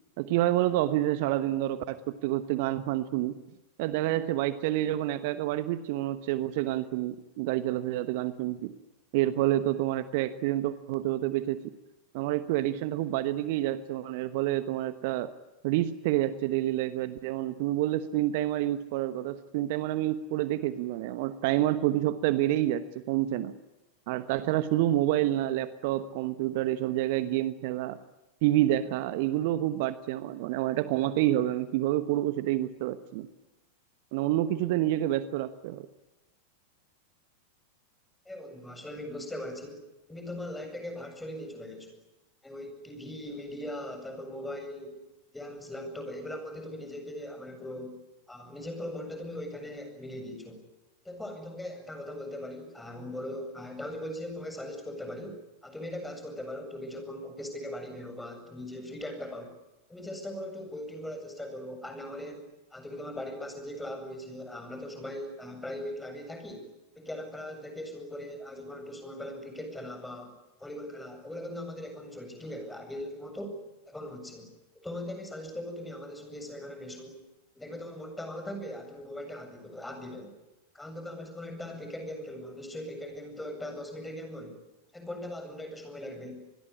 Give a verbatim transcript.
আর কি হয় বলতো, অফিসে সারাদিন ধরো কাজ করতে করতে গান ফান শুনি। আর দেখা যাচ্ছে বাইক চালিয়ে যখন একা একা বাড়ি ফিরছি, মনে হচ্ছে বসে গান শুনি, গাড়ি চালাতে যাতে গান শুনছি। এর ফলে তো তোমার একটা অ্যাক্সিডেন্ট হতে হতে বেঁচেছি। আমার একটু অ্যাডিকশনটা খুব বাজে দিকেই যাচ্ছে, মানে এর ফলে তোমার একটা রিস্ক থেকে যাচ্ছে ডেইলি লাইফে। যেমন তুমি বললে স্ক্রিন টাইমার ইউজ করার কথা, স্ক্রিন টাইমার আমি ইউজ করে দেখেছি, মানে আমার টাইমার প্রতি সপ্তাহে বেড়েই যাচ্ছে, কমছে না। আর তাছাড়া শুধু মোবাইল না, ল্যাপটপ কম্পিউটার এসব জায়গায় গেম খেলা, টিভি দেখা, এগুলো খুব বাড়ছে আমার। মানে আমার এটা কমাতেই হবে, আমি কিভাবে করবো সেটাই বুঝতে পারছি না। মানে অন্য কিছুতে নিজেকে ব্যস্ত রাখতে হবে। হ্যাঁ বন্ধু, আসলে আমি বুঝতে পারছি তুমি তোমার লাইফটাকে ভার্চুয়ালি নিয়ে চলে গেছো। হ্যাঁ, ওই টিভি, মিডিয়া, তারপর মোবাইল, গেমস, ল্যাপটপ, এগুলোর মধ্যে তুমি নিজেকে আহ, মানে পুরো আহ, নিজের পুরো মনটা তুমি ওইখানে মিলিয়ে দিয়েছো। দেখো, আমি তোমাকে একটা কথা বলতে পারি, আহ, আমি বলো আহ, এটা হচ্ছে বলছি, তোমাকে সাজেস্ট করতে পারি। আর তুমি এটা কাজ করতে পারো, তুমি যখন অফিস থেকে বাড়ি বেরো বা তুমি যে ফ্রি টাইমটা পাও, তুমি চেষ্টা করো একটু বই টিউ করার চেষ্টা করো। আর না হলে আহ, তুমি তোমার বাড়ির পাশে যে ক্লাব রয়েছে, আহ, আমরা তো সবাই আহ, প্রায় ওই ক্লাবেই থাকি। ক্যারাম খেলা থেকে শুরু করে আহ, যখন একটু সময় পেলাম ক্রিকেট খেলা বা ভলিবল খেলা, ওগুলো কিন্তু আমাদের এখন চলছে, ঠিক আছে, আগে মতো এখন হচ্ছে। তোমাকে আমি সাজেস্ট করবো তুমি আমাদের সঙ্গে এসে এখানে বেশো, দেখবে তোমার মনটা ভালো থাকবে আর তুমি মোবাইলটা হাত দিবে হাত দিবে না। কারণ দেখো, আমরা যখন একটা ক্রিকেট গেম খেলবো, নিশ্চয়ই ক্রিকেট গেম তো একটা দশ মিনিটের গেম নয়, এক ঘন্টা বা আধ ঘন্টা একটা সময় লাগবে।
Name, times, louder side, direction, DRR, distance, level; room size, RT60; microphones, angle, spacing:
voice 1, 0.2-3.3 3.8-8.7 9.1-11.6 12.1-15.3 15.6-23.5 24.1-28.0 28.4-33.3 34.1-35.9, right 14 dB, 50° right, 13 dB, 1.2 m, -28 dB
voice 2, 38.3-39.8 40.1-41.9 42.4-45.0 45.3-47.9 48.3-50.6 51.0-59.5 59.9-66.7 66.9-70.3 70.6-73.6 73.9-74.5 74.8-77.2 77.5-80.4 80.7-84.5 84.9-86.4, left 1 dB, 5° left, 5 dB, 7.9 m, -40 dB
27.0 x 21.5 x 9.9 m, 1.0 s
figure-of-eight pair, 90°, 0 cm